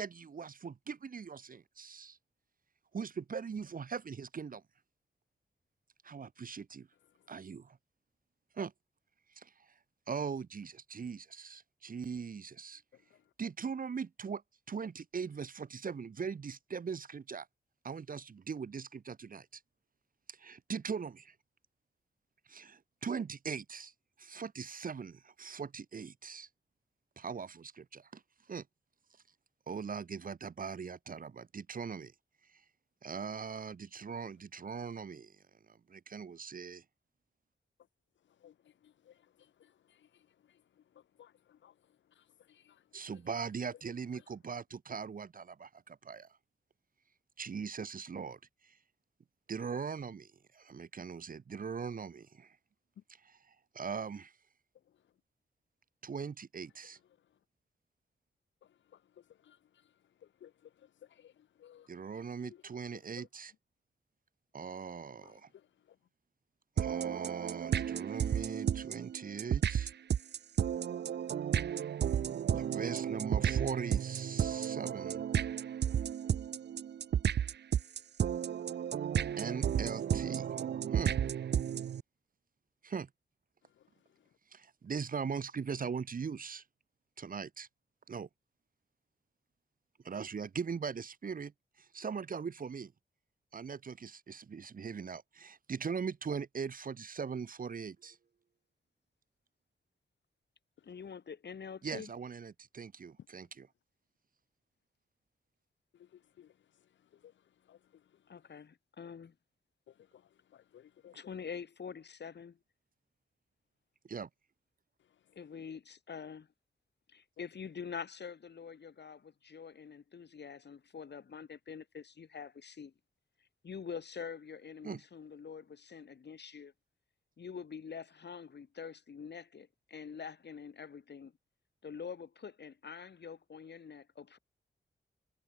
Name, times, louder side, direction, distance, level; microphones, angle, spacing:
voice 1, 0.0-2.2 2.9-4.6 6.0-6.9 7.3-7.8 8.5-8.7 9.3-9.7 10.1-12.8 13.4-14.4 14.7-17.5 17.8-19.6 20.3-21.3 22.5-23.9 24.2-26.5 27.2-28.2 28.5-28.7 29.7-32.1 33.0-35.4 35.7-36.8 42.9-46.3 47.4-48.8 49.5-52.6 53.1-54.3 56.0-57.0 61.9-63.5 64.5-65.5 66.8-69.9 72.5-75.2 79.4-80.5 80.9-81.1 82.8-83.1 84.5-86.6 87.2-87.7 88.1-88.3 90.0-91.5 91.8-92.9 93.5-98.2 101.8-103.7 114.1-114.3 124.8-125.0, right 6 dB, 50° right, 1.0 m, -40 dB
voice 2, 39.1-40.0 41.2-41.3 41.6-41.7 42.2-42.8 59.4-59.6 60.4-60.5 61.1-61.3 61.6-61.9 65.2-65.3 106.4-106.5 107.2-107.3 107.7-107.8 110.5-111.1, left 10 dB, 90° left, 0.5 m, -59 dB
sound 1, 66.8-82.0, right 9 dB, 65° right, 0.6 m, -33 dB
voice 3, 100.8-102.1 108.3-109.3 111.1-112.6 115.4-116.5 117.1-122.9 123.6-126.7 127.4-131.3 131.8-134.4, left 6 dB, 65° left, 5.6 m, -45 dB
wide cardioid pair, 125°, 19 cm